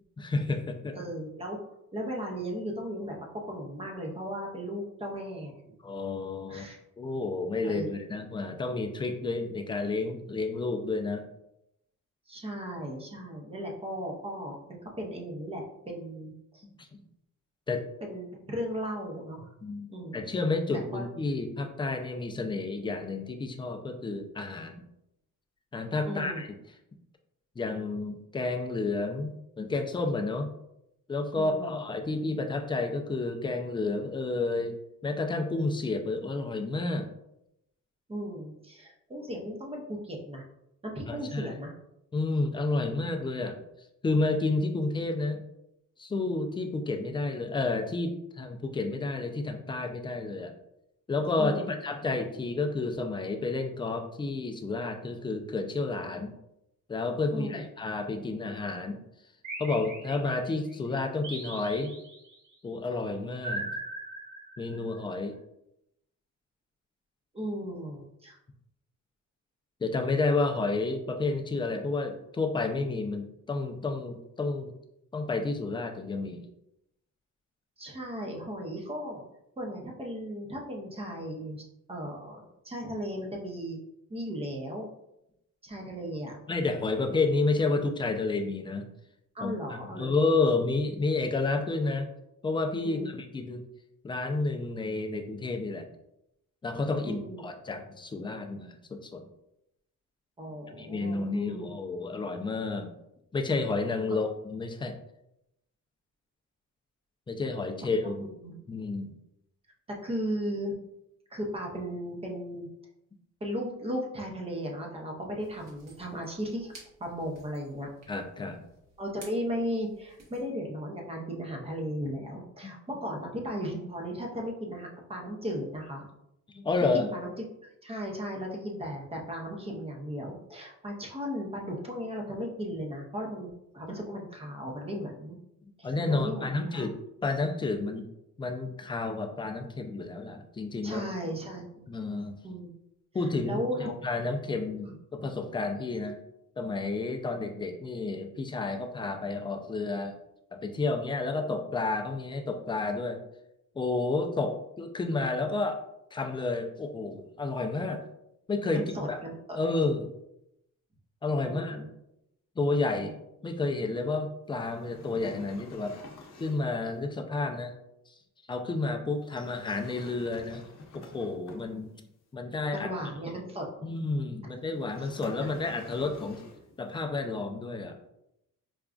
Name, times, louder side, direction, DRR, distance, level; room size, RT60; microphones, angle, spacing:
voice 1, 0.2-1.0 5.8-6.7 7.0-11.2 16.8-17.0 17.7-17.8 19.6-19.9 20.1-24.9 25.7-26.6 27.6-30.5 31.1-34.8 35.0-37.1 41.1-41.5 42.1-43.6 44.0-45.4 46.0-50.5 51.1-56.3 56.9-59.0 59.6-61.9 62.6-63.7 64.6-65.4 69.8-74.7 75.1-76.5 86.5-88.9 89.4-92.1 92.4-93.6 94.0-95.9 96.6-99.2 100.7-102.9 103.3-105.0 107.3-108.3 108.7-109.2 118.1-118.7 122.6-122.7 126.5-127.0 135.8-138.1 138.4-141.0 141.9-142.6 143.1-146.2 146.6-150.2 150.5-153.2 153.8-155.8 156.1-158.0 158.5-159.2 159.6-160.1 161.2-161.8 162.6-163.1 163.4-166.0 166.4-167.7 168.5-170.6 170.9-171.9 172.3-172.9 173.8-176.4 176.8-178.0, left 3 dB, 15° left, 4 dB, 0.3 m, -31 dB
voice 2, 0.9-1.6 1.9-5.7 6.5-6.8 7.6-7.9 12.3-16.6 18.0-19.4 19.9-20.3 20.7-21.0 26.0-26.4 31.3-31.8 38.1-40.5 40.8-41.7 51.4-51.7 57.3-57.7 67.3-68.4 77.8-79.2 79.6-81.6 81.9-83.8 84.1-84.9 85.6-86.4 87.1-87.2 89.3-90.1 92.8-93.1 97.0-97.4 100.4-101.7 104.1-104.2 108.2-108.6 109.9-110.8 111.3-112.7 113.4-116.7 117.0-117.9 119.0-126.1 126.8-127.3 127.6-135.4 135.8-136.9 140.8-141.9 142.4-142.7 143.4-144.0 144.9-145.0 158.7-159.3 161.4-161.9 162.9-163.1 172.7-173.7 175.4-175.5, equal, 20° right, 0 dB, 0.6 m, -36 dB
sound 1, 59.4-60.6 61.2-62.4 63.4-64.9, right 2 dB, 80° right, 1.2 m, -39 dB
sound 2, 115.4-120.4, right 2 dB, 60° right, 1.2 m, -55 dB
Chair Slides, 164.5-166.8 169.4-172.1 174.8-176.8, left 2 dB, 60° left, 0.7 m, -49 dB
4.9 x 2.2 x 2.3 m, 0.83 s
cardioid pair, 125°, 31 cm